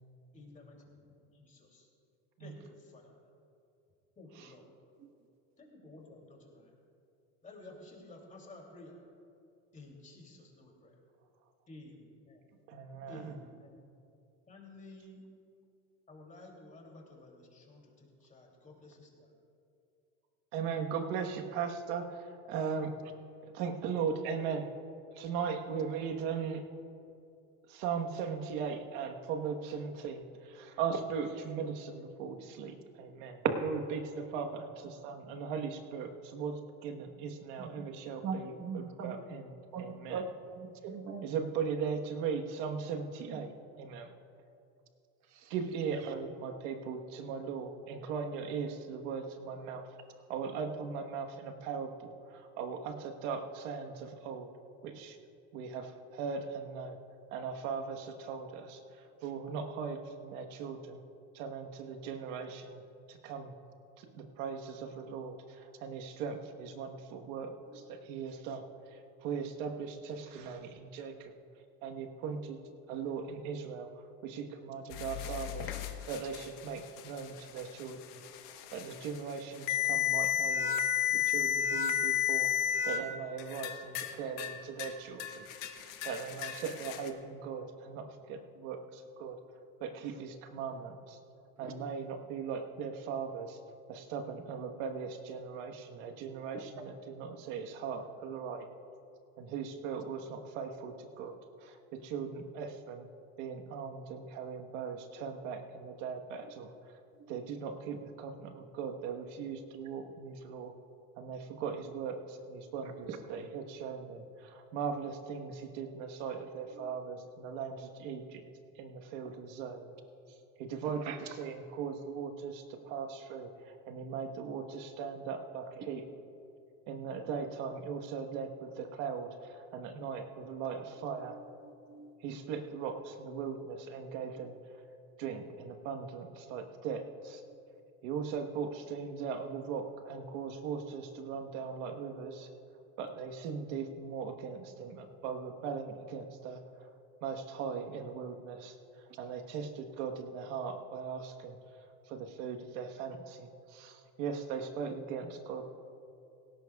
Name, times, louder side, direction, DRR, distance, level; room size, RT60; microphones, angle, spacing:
voice 1, 0.3-1.0 1.3-1.9 2.4-3.2 4.2-4.7 5.6-6.7 7.4-9.0 9.7-11.0 11.7-12.4 13.1-13.8 14.5-15.2 16.1-19.3, left 2 dB, 20° left, 0 dB, 2.8 m, -53 dB
voice 2, 12.7-13.4 20.5-22.9 23.4-24.7 25.1-26.6 27.7-40.2 41.2-44.1 45.5-49.9 50.3-54.5 54.8-55.2 55.5-57.0 57.3-61.0 61.3-62.8 63.1-63.5 64.0-71.3 71.8-72.6 72.9-75.7 76.1-78.2 78.7-80.8 81.1-82.5 82.9-89.4 89.8-91.2 91.6-93.6 93.9-98.7 99.4-101.3 101.6-103.1 103.4-106.7 107.3-110.7 111.2-117.8 118.0-118.4 118.7-119.9 120.3-126.0 126.9-131.4 132.2-134.6 135.2-137.4 138.0-142.5 143.0-146.9 147.2-151.6 152.1-155.7, right 6 dB, 85° right, 4 dB, 1.3 m, -39 dB
voice 3, 37.6-37.9 38.2-39.2 39.7-40.3 40.5-41.3 43.3-43.5 45.3-45.5 46.0-46.1 91.6-91.7 96.5-96.6 107.2-107.3 113.1-113.2 116.7-116.9 120.8-121.2 131.3-131.4 131.6-132.1 149.1-149.2, right 6 dB, 50° right, 5 dB, 1.4 m, -41 dB
sound 1, 74.9-83.0 83.4-84.1 84.4-84.9 85.2-87.1, left 10 dB, 80° left, 1.1 m, -33 dB
18.0 x 17.0 x 2.4 m, 2.6 s
cardioid pair, 130°, 36 cm